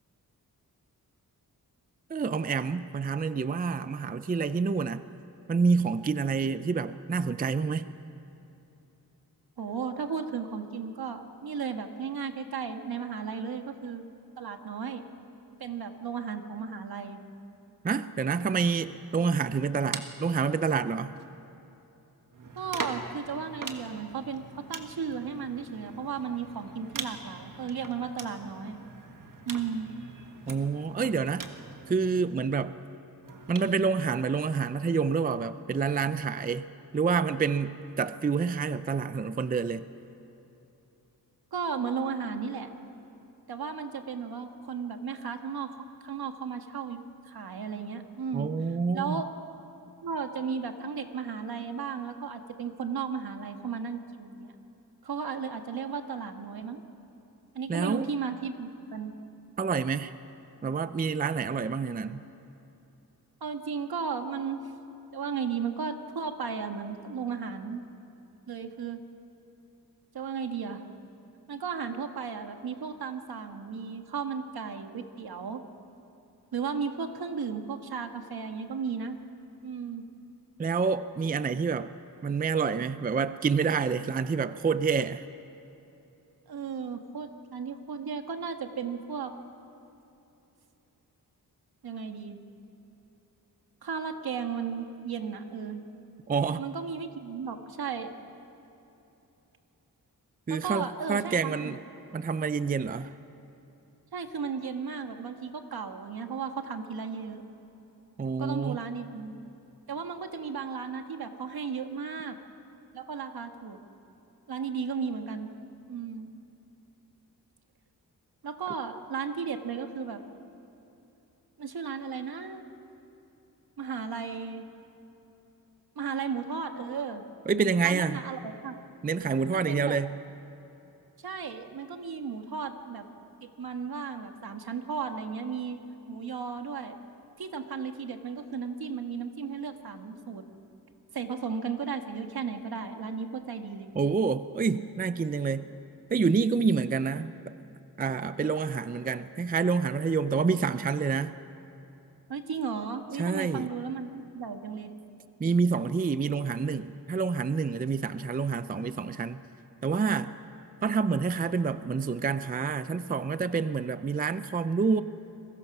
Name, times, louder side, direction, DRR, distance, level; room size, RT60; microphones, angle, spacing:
voice 1, 2.1-5.0 5.5-7.9 17.8-21.1 30.5-31.5 31.9-32.8 33.5-36.6 36.9-39.8 48.3-49.2 57.7-58.1 59.6-60.1 60.6-62.2 80.6-81.9 82.2-85.2 96.3-96.6 100.5-101.8 102.1-103.1 108.2-108.8 127.5-128.3 129.0-130.2 144.0-145.7 146.1-147.5 148.0-151.3 153.2-153.7 155.4-159.4 159.8-160.3 160.8-165.0, right 5 dB, 25° right, 13 dB, 0.4 m, -28 dB
voice 2, 9.6-14.0 14.4-15.0 15.6-17.2 22.5-28.8 29.5-29.9 41.5-42.7 43.5-48.5 48.9-49.2 50.0-54.5 55.0-56.8 57.5-59.1 63.4-64.6 65.1-67.8 68.5-69.0 70.1-70.8 71.5-75.6 76.5-79.2 79.6-80.0 86.5-89.3 91.8-92.4 93.8-95.8 96.5-98.2 100.5-101.7 104.1-107.4 108.4-109.3 109.9-112.4 112.9-113.8 114.5-115.5 115.9-116.3 118.4-120.2 121.6-122.6 123.8-124.6 125.9-127.2 127.8-128.7 129.5-130.0 131.2-133.0 133.4-135.8 136.1-137.0 137.4-140.4 141.1-143.9 152.3-154.9, right 6 dB, 80° right, 6 dB, 1.6 m, -35 dB
sound 1, 18.2-21.4 22.3-32.4 33.2-33.7, right 5 dB, 60° right, 1.6 m, -43 dB
29.5 x 21.5 x 6.0 m, 3.0 s
wide cardioid pair, 175°, 37 cm